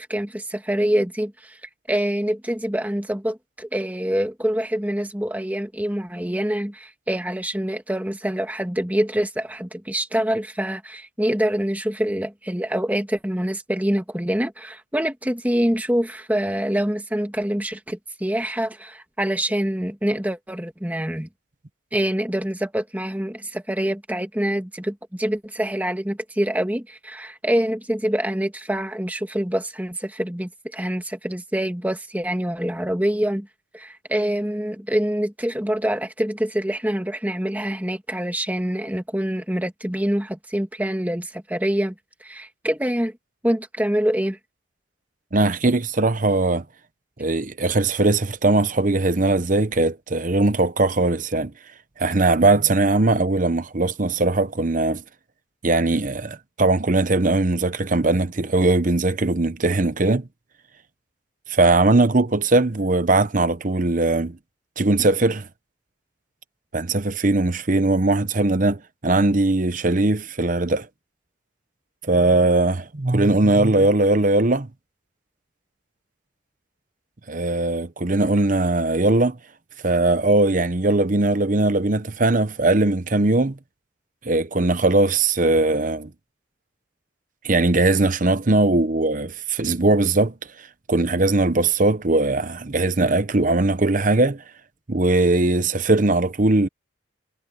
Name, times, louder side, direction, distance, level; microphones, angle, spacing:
voice 1, 0.0-1.6 1.9-21.3 21.9-33.5 33.7-41.9 42.2-43.1 43.4-44.4, equal, 10° right, 1.7 m, -25 dB
voice 2, 45.3-46.6 47.2-51.5 52.0-55.0 55.6-60.3 61.5-64.4 64.8-65.5 66.7-70.9 72.0-74.7 77.3-79.4 79.8-83.6 84.2-86.1 87.4-90.3 90.9-94.4 94.9-96.7, right 2 dB, 40° right, 0.9 m, -20 dB
head